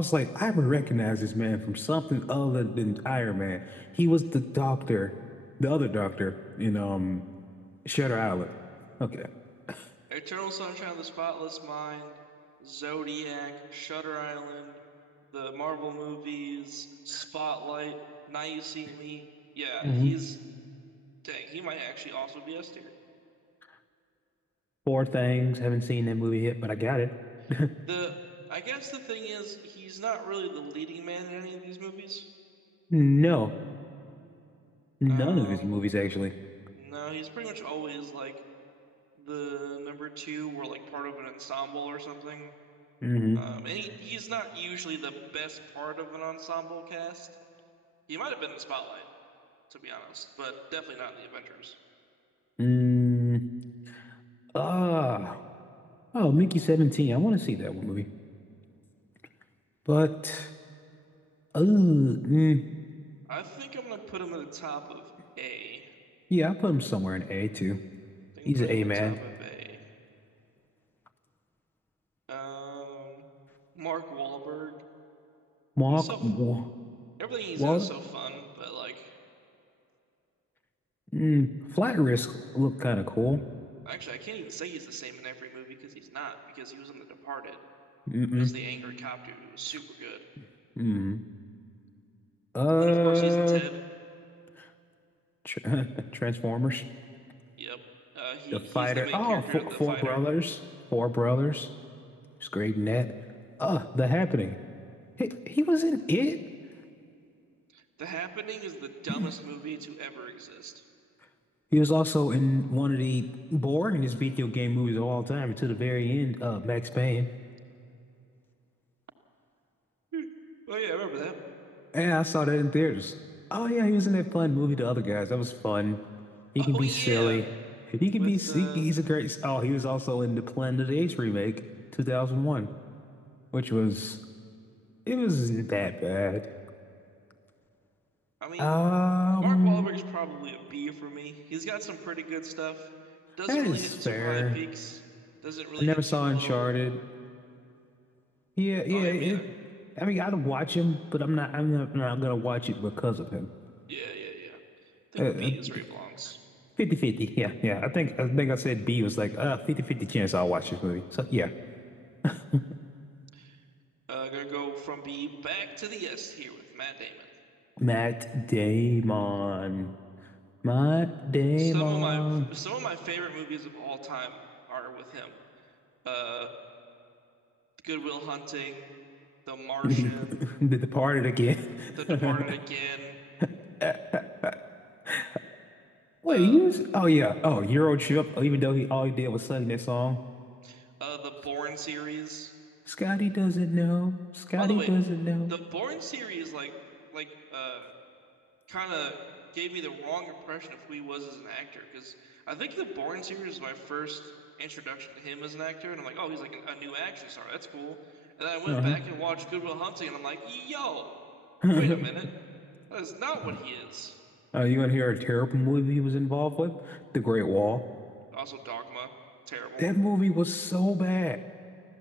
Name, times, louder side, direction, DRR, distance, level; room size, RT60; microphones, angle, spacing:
voice 1, 0.0-5.1 5.6-7.2 7.9-8.5 9.0-9.3 9.7-9.9 17.1-17.2 19.8-20.2 24.9-27.1 27.5-27.7 32.9-33.5 35.0-36.3 43.0-43.4 52.6-53.4 53.9-54.2 54.5-55.4 56.1-58.0 59.9-60.5 61.5-62.6 66.3-67.8 68.5-69.2 75.8-76.6 77.6-77.9 81.1-83.4 88.1-88.5 90.8-91.2 92.5-93.6 94.6-94.7 95.4-96.8 98.5-100.6 100.9-101.7 102.4-103.1 103.6-104.6 105.2-106.4 109.2-109.3 111.7-117.3 121.9-123.1 123.5-126.0 126.5-127.4 127.9-131.5 132.0-132.7 133.5-134.2 135.1-136.4 138.6-139.9 143.5-144.6 145.8-147.0 148.6-149.4 150.0-153.5 155.2-155.6 156.8-161.5 162.2-162.7 167.8-169.9 170.6-172.5 179.8-180.1 180.4-182.4 183.4-183.5 183.8-184.6 185.1-185.4 186.2-190.2 192.9-195.5 208.7-209.0 211.6-212.0 214.5-217.8 219.8-221.4, left 1 dB, 5° left, 8 dB, 0.7 m, -26 dB
voice 2, 9.7-12.2 12.6-14.8 15.3-18.0 18.3-19.2 19.6-20.4 21.2-22.9 27.9-28.1 28.5-32.3 35.0-35.7 36.7-38.3 39.2-42.5 43.3-47.3 48.1-49.0 49.7-51.8 63.3-65.0 65.4-65.9 68.3-69.8 72.3-73.2 73.7-74.8 75.9-76.3 77.2-79.1 83.2-83.4 83.9-87.6 88.3-90.2 92.8-93.8 97.6-97.8 98.1-100.2 107.7-110.8 120.1-120.3 120.7-121.4 126.6-127.4 128.2-128.9 138.4-138.8 139.4-145.0 145.4-146.7 148.9-149.4 153.9-154.6 155.1-156.4 163.3-163.6 164.1-167.2 171.6-174.4 174.7-175.4 176.0-176.5 177.8-178.9 179.5-180.4 182.0-183.2 186.3-186.6 190.6-192.5 194.6-194.9 195.5-196.7 197.1-197.9 198.7-199.2 199.5-204.3 204.6-211.2 211.7-212.3 212.9-214.2 218.3-219.1 219.5-219.8, right 7 dB, 55° right, 5 dB, 1.5 m, -37 dB
26.0 x 15.0 x 7.2 m, 2.7 s
cardioid pair, 80°, 35 cm